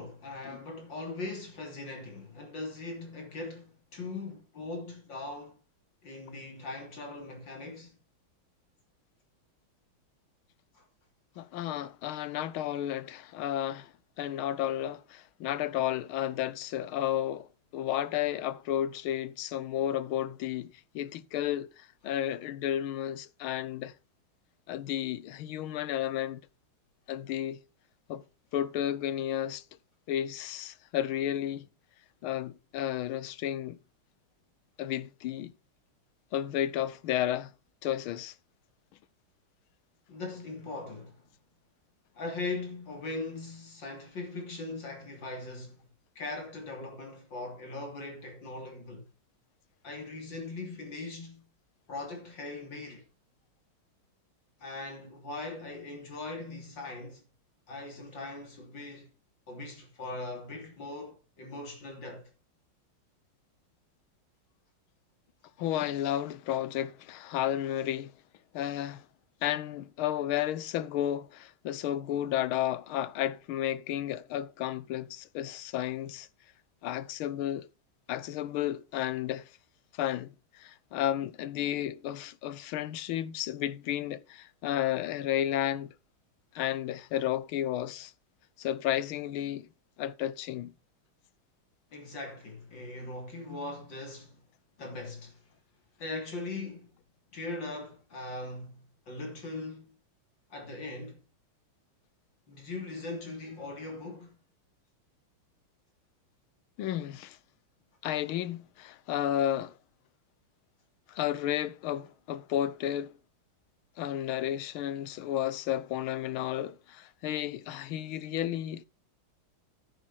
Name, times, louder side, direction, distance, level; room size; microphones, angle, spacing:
voice 1, 0.0-5.6 6.0-7.9 10.7-10.9 40.1-41.3 42.1-45.8 46.2-49.1 49.8-51.5 51.9-53.0 54.6-57.2 57.7-59.1 59.5-62.3 91.9-94.4 94.8-95.4 96.0-96.9 97.3-99.9 100.5-101.2 102.5-104.3, left 2 dB, 65° left, 3.7 m, -40 dB
voice 2, 11.4-13.9 14.2-17.5 17.7-23.9 24.7-26.4 27.1-27.6 28.1-28.2 28.5-29.6 30.1-31.7 32.2-33.8 34.8-35.5 36.3-37.5 37.8-38.3 65.6-68.1 68.5-69.0 69.4-76.3 76.8-77.7 78.1-79.5 80.0-85.9 86.5-88.1 88.6-89.7 90.0-90.7 106.8-107.4 108.0-109.8 111.1-113.1 114.0-118.8, left 12 dB, 90° left, 1.6 m, -32 dB
10.0 x 8.7 x 4.4 m
omnidirectional pair, 2.2 m